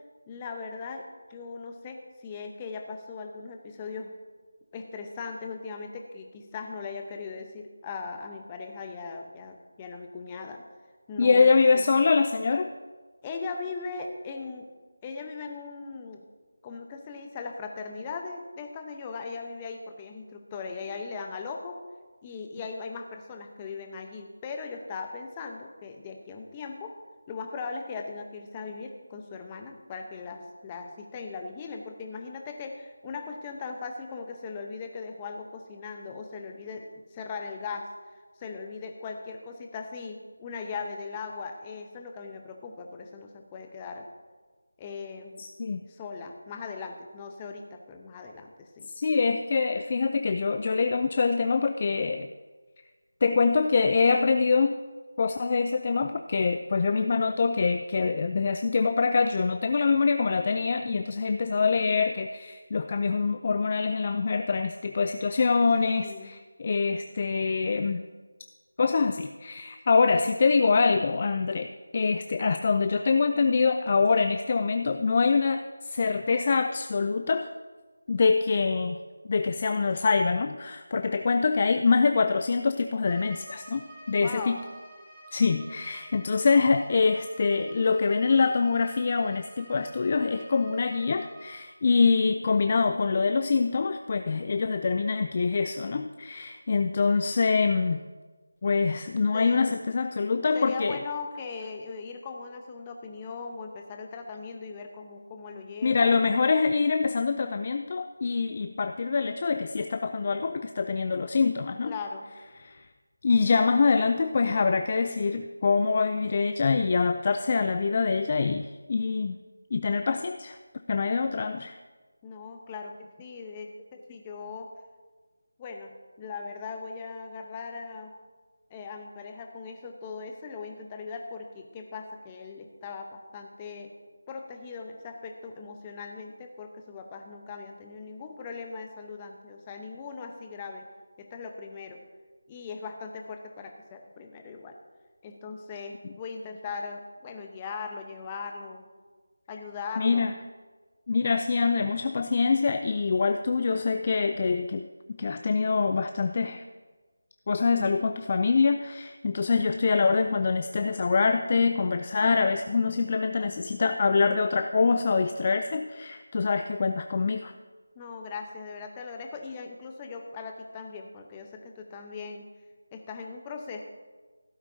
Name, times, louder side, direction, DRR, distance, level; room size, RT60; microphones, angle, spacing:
voice 1, 0.3-4.1 4.7-10.6 11.1-11.8 13.2-14.7 15.0-16.3 16.6-21.8 22.2-26.9 27.3-37.9 38.4-44.1 44.8-45.4 45.8-48.9 65.8-66.3 84.2-84.6 99.3-99.7 100.5-106.2 111.8-112.3 122.2-124.7 125.6-128.1 128.7-133.9 134.3-140.9 141.2-142.0 142.5-144.7 145.2-148.8 149.5-150.2 168.0-172.5 172.9-173.8, left 4 dB, 15° left, 4 dB, 0.8 m, -39 dB
voice 2, 11.2-12.7 45.4-45.8 49.0-52.3 53.2-54.8 55.2-68.0 68.8-77.5 78.1-79.0 79.3-83.8 84.1-84.6 85.3-98.0 98.6-101.0 105.8-111.9 112.6-112.8 113.2-119.4 119.7-120.6 120.9-121.8 150.0-150.3 151.1-156.6 157.5-167.5, left 4 dB, 35° left, 8 dB, 0.3 m, -25 dB
Bowed string instrument, 83.0-91.6, right 1 dB, 15° right, 2.7 m, -49 dB
16.0 x 8.6 x 2.7 m, 1.4 s
figure-of-eight pair, 170°, 0 cm